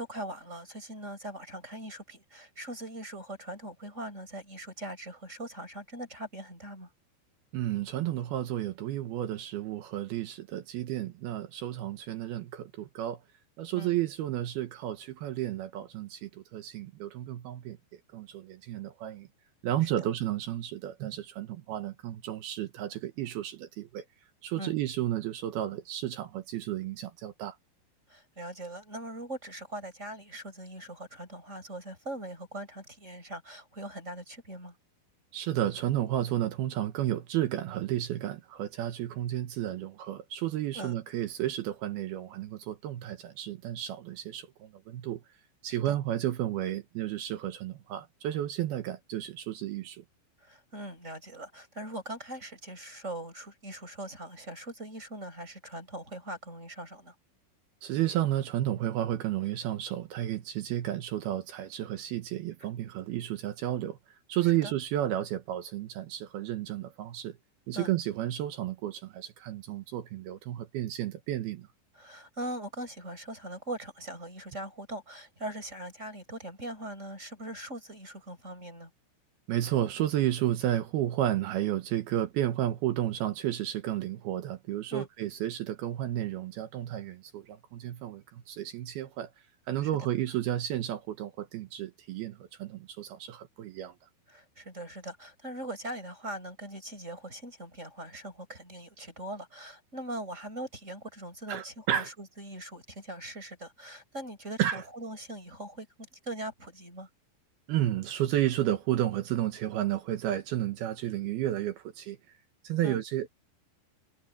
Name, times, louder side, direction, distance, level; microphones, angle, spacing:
voice 1, 0.0-6.9 13.7-13.9 24.6-24.8 28.1-34.8 40.7-41.0 45.7-46.0 50.4-57.1 64.6-64.7 67.7-67.9 71.9-78.9 84.9-85.1 89.8-90.0 94.3-107.1 112.8-113.0, right 1 dB, 15° right, 6.4 m, -41 dB
voice 2, 7.5-13.2 13.6-17.8 18.1-19.3 19.6-24.0 24.4-27.6 35.3-45.2 45.6-50.0 57.8-64.0 64.3-67.4 67.7-71.7 79.5-89.3 89.7-93.9 101.5-102.1 104.6-104.8 107.7-112.4 112.6-113.3, right 12 dB, 75° right, 2.3 m, -32 dB
omnidirectional pair, 5.7 m